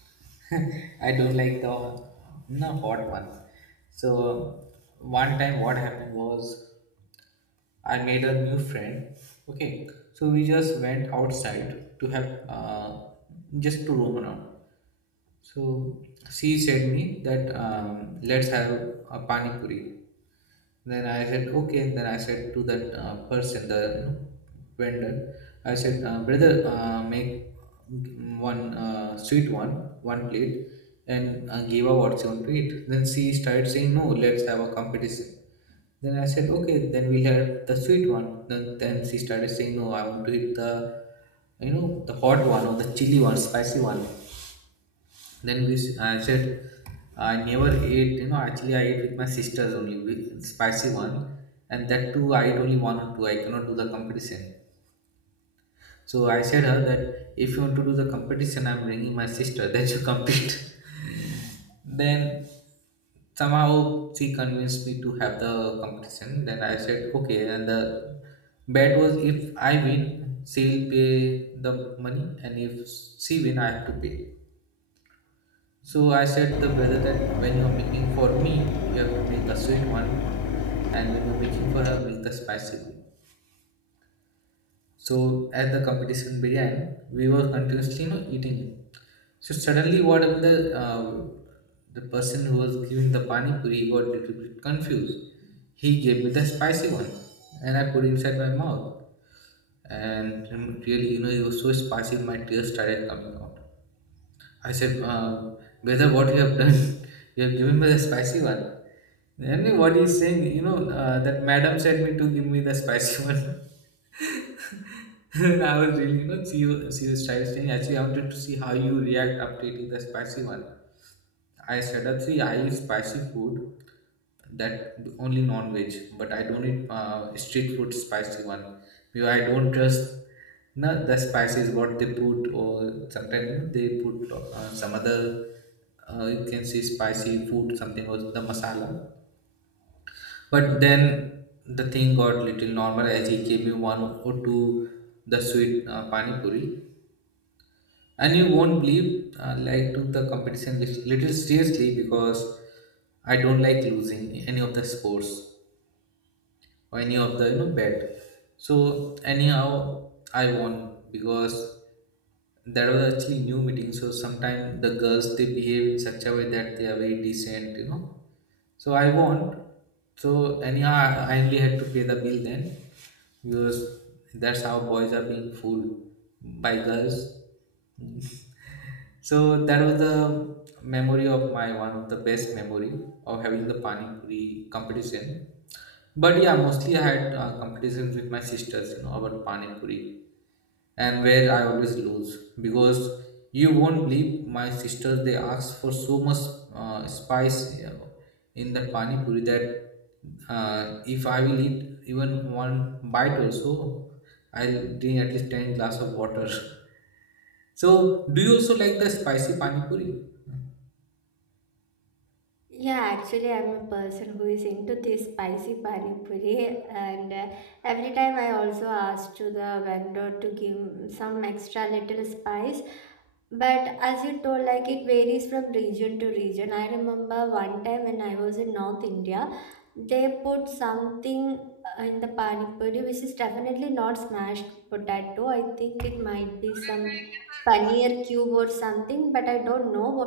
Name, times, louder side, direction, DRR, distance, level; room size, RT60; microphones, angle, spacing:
voice 1, 0.4-1.9 2.2-3.3 4.0-4.5 5.0-6.5 7.8-9.0 9.6-9.7 10.2-11.7 12.0-12.9 13.5-14.4 15.5-15.9 16.2-19.8 20.9-24.1 24.8-25.2 25.6-27.3 27.9-30.5 31.1-35.3 36.0-40.8 41.6-44.5 45.2-46.5 47.2-51.2 51.7-54.5 55.8-57.0 57.4-61.6 61.8-62.3 63.4-68.2 68.7-74.1 75.8-80.2 80.9-82.9 85.0-88.6 89.4-91.3 91.9-95.5 95.8-97.1 97.6-98.8 99.8-103.4 104.6-105.4 105.8-108.7 109.4-113.4 114.1-115.0 115.3-120.6 121.6-123.5 124.5-128.7 129.1-130.0 130.4-135.3 136.1-139.0 140.1-141.2 141.7-144.8 145.3-146.7 148.2-152.4 153.2-155.4 156.9-158.0 158.6-159.9 160.3-161.6 162.7-168.0 168.9-169.5 170.2-172.7 173.0-173.1 173.4-173.9 174.3-175.9 176.4-177.2 178.0-179.0 179.2-180.4 180.8-183.0 183.3-185.4 185.7-190.0 191.0-193.1 193.5-198.0 198.5-199.7 200.2-201.7 202.1-203.9 204.5-206.6 207.8-210.1 210.5-210.6 236.7-237.2 237.5-237.6, right 3 dB, 60° right, 3 dB, 5.0 m, -24 dB
Mechanisms, 76.5-82.0, left 7 dB, 75° left, 3.1 m, -27 dB
voice 2, 212.7-223.1 223.5-234.6 234.9-237.1 237.7-240.2, right 6 dB, 85° right, 9 dB, 4.1 m, -27 dB
26.0 x 15.0 x 7.4 m, 0.73 s
wide cardioid pair, 130°, 47 cm